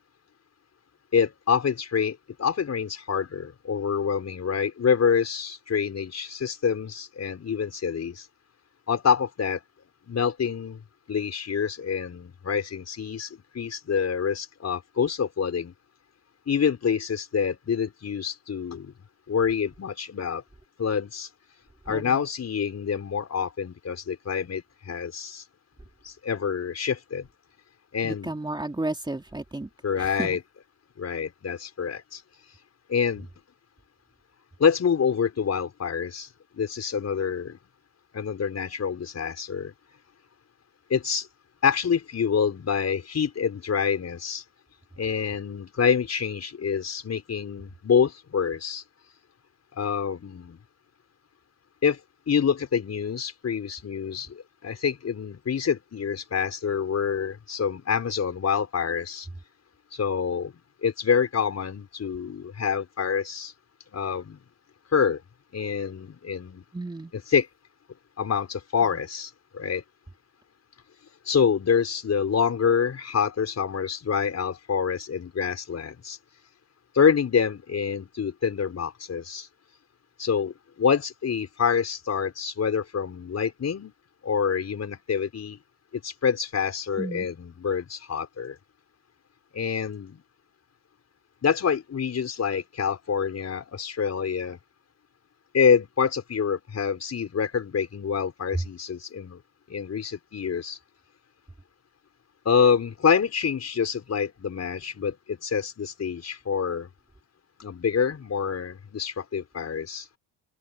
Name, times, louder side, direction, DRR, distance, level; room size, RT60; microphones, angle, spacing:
voice 1, 1.1-8.3 8.9-9.6 10.0-10.8 11.1-15.7 16.5-18.9 19.3-20.4 20.8-21.3 21.9-25.4 26.0-27.3 27.9-28.3 29.8-30.4 31.0-32.2 32.9-33.3 34.6-36.3 36.5-37.6 38.1-39.7 40.9-41.3 41.6-44.4 45.0-48.8 49.8-50.6 51.8-52.0 52.3-59.3 59.9-60.5 60.8-63.5 63.9-64.4 64.9-65.2 65.5-66.6 67.1-67.5 68.2-69.8 71.3-76.2 76.9-79.5 80.2-83.9 84.2-85.6 85.9-88.6 89.5-90.2 91.4-94.6 95.5-99.4 99.7-100.8 102.5-106.9 107.6-110.1, left 6 dB, 40° left, 5.4 m, -26 dB
voice 2, 21.9-22.2 28.0-29.7 30.0-30.4 66.7-67.1 87.0-87.3, right 2 dB, 10° right, 3.4 m, -33 dB
open air
supercardioid pair, 85°, 38 cm